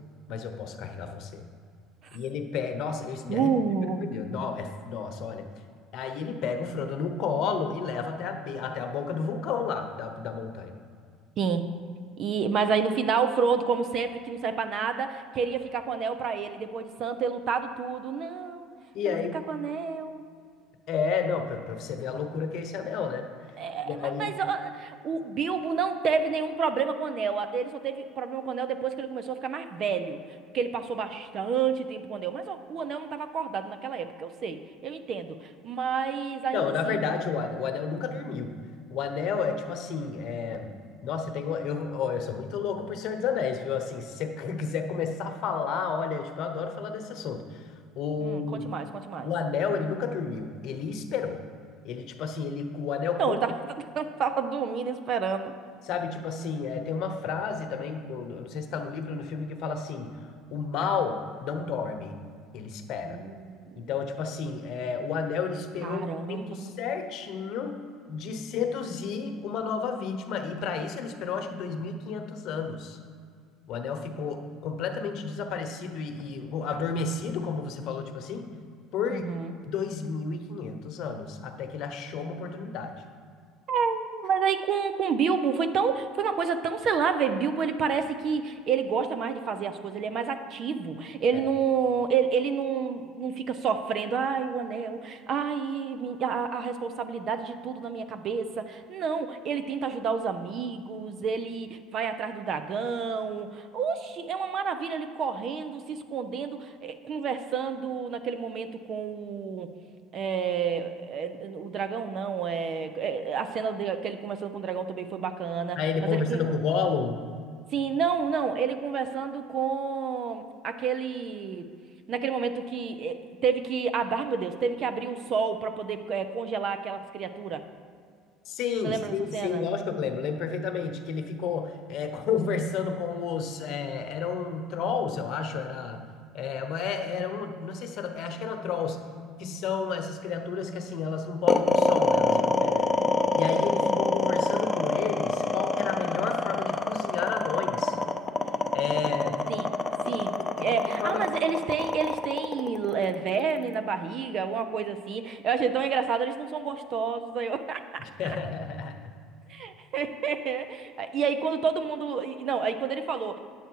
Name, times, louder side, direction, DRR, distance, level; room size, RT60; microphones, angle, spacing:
voice 1, 0.3-1.4 2.1-3.5 4.0-5.4 5.9-10.7 18.9-19.4 20.9-23.2 23.8-24.4 36.5-38.6 38.9-40.8 41.0-47.6 48.0-48.7 49.2-51.4 51.8-53.4 55.9-60.1 60.5-62.2 62.5-63.2 63.8-67.7 68.1-73.0 73.7-78.5 78.9-79.2 79.7-82.9 91.3-91.4 115.8-117.2 128.5-136.0 136.3-139.0 139.4-142.9 143.3-148.0 148.7-149.4 150.0-151.2 158.2-159.0, left 6 dB, 65° left, 6 dB, 1.0 m, -31 dB
voice 2, 3.3-4.1 11.4-11.7 12.2-18.7 19.1-20.3 23.6-30.2 30.5-37.0 48.2-49.3 53.2-55.5 63.0-63.7 65.8-66.7 79.1-79.5 83.7-109.7 110.1-116.5 117.7-121.7 122.1-127.6 128.8-129.6 149.5-149.7 150.1-158.1 159.5-163.4, right 6 dB, 50° right, 9 dB, 0.7 m, -29 dB
Voice Horror, 141.5-153.7, left 3 dB, 20° left, 0.7 m, -25 dB
9.4 x 8.0 x 4.6 m, 2.2 s
supercardioid pair, 95°, 0 cm